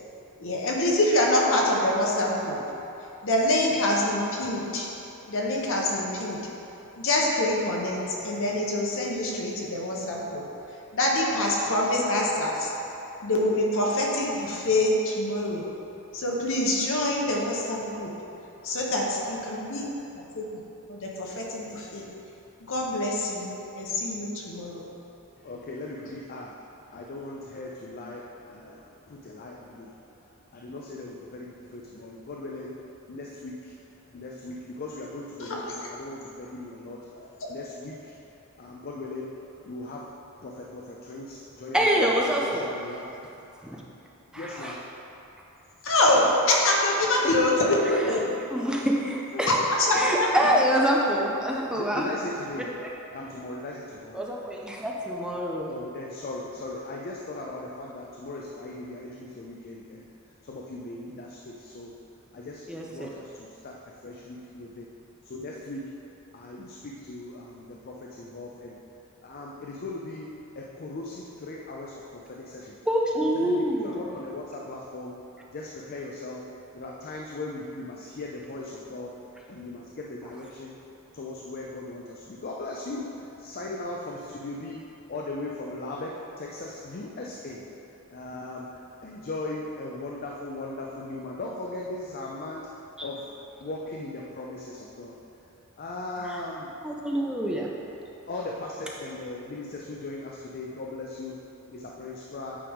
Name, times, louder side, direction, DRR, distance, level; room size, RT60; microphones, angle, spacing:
voice 1, 0.4-2.6 3.2-4.9 5.3-6.4 7.0-10.4 10.9-12.7 13.2-15.7 16.1-18.1 18.6-19.9 20.3-20.4 20.9-22.1 22.6-24.8 35.5-35.6 37.4-37.5 45.8-48.2 49.3-50.4, left 1 dB, 65° left, -2 dB, 1.1 m, -25 dB
voice 2, 19.5-19.9 25.4-26.5 26.9-30.2 30.5-32.7 33.1-33.8 34.1-38.2 38.6-40.1 40.4-42.1 42.4-43.1 44.3-44.8 51.7-52.7 53.1-54.3 55.6-60.0 60.4-61.9 62.3-63.8 64.0-64.9 65.2-65.9 66.3-68.8 69.2-70.3 70.6-72.8 73.2-75.1 75.5-76.4 76.7-79.1 79.5-80.8 81.1-84.8 85.1-87.6 88.1-92.7 93.0-93.3 93.6-95.1 95.8-96.8 98.3-101.3 101.7-102.6, left 2 dB, 45° left, -2 dB, 0.5 m, -38 dB
voice 3, 41.7-42.6 43.6-43.8 44.3-44.7 48.5-49.5 49.9-52.0 54.1-55.7 62.7-63.1 72.9-74.0 93.0-93.1 96.2-96.4 96.8-97.7, equal, 5° right, -3 dB, 0.5 m, -26 dB
8.6 x 5.0 x 3.6 m, 2.9 s
head